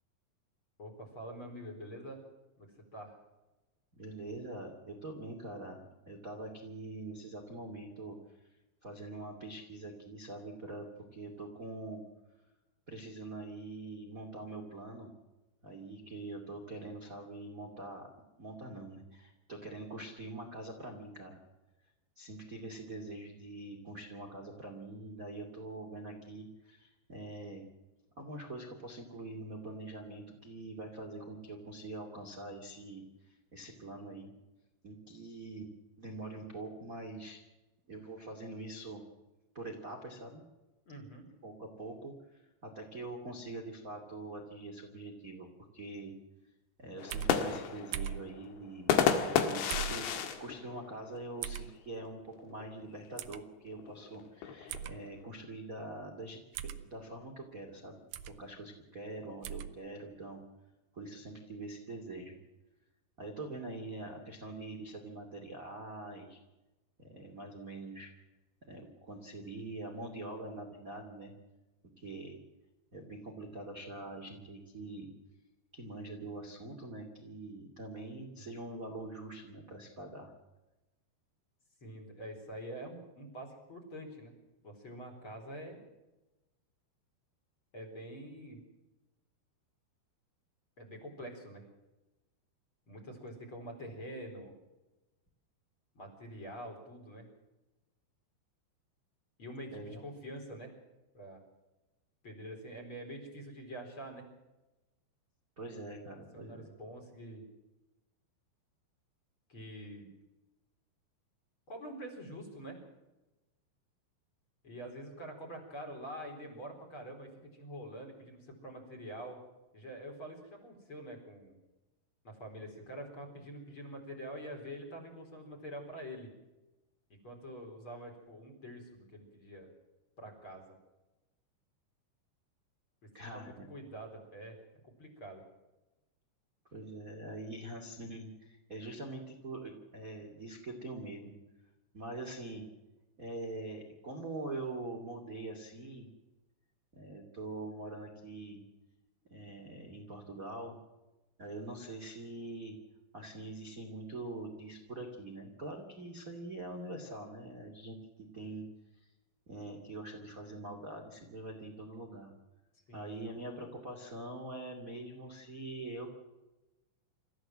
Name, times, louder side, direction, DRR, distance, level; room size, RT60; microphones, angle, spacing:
voice 1, 0.8-2.2 2.6-2.7 2.9-3.2 40.9-41.3 78.4-78.5 81.8-84.3 84.6-85.8 87.7-88.6 90.8-91.6 92.9-94.5 95.9-97.3 99.4-100.7 101.1-101.4 102.2-104.2 106.1-107.4 109.5-110.1 111.7-112.8 114.6-119.4 119.7-121.6 122.2-126.3 127.1-129.7 130.2-130.7 133.3-134.6 134.8-135.4 162.9-163.3, right 1 dB, 30° left, 4 dB, 4.6 m, -46 dB
voice 2, 3.9-8.2 8.8-12.0 12.9-15.1 15.6-18.1 18.4-21.4 22.2-27.7 28.2-34.3 34.8-35.7 36.0-37.4 37.9-39.0 39.5-40.4 41.4-45.5 45.7-46.1 46.8-50.1 50.4-58.0 58.2-60.4 60.9-62.4 63.2-66.4 67.0-68.1 68.7-71.3 72.0-72.4 72.9-75.1 75.7-80.3 99.7-100.0 105.6-106.7 133.1-133.7 136.7-141.3 141.9-142.6 143.2-146.1 146.9-148.6 149.3-150.8 151.4-152.8 153.1-158.7 159.5-162.3 162.9-166.1, right 2 dB, 25° right, 2 dB, 2.1 m, -44 dB
sound 1, 47.0-51.6 52.0-52.1 52.4-52.9 53.7-55.3, left 8 dB, 80° left, 4.1 m, -32 dB
Single clicks Keyboard Sound, 47.1-47.3 47.9-48.2 49.7-50.0 51.4-51.7 53.2-53.4 54.7-54.9 56.5-56.8 58.1-58.4 59.4-59.7, right 9 dB, 80° right, 1.9 m, -38 dB
28.0 x 14.5 x 7.5 m, 1.1 s
omnidirectional pair, 5.2 m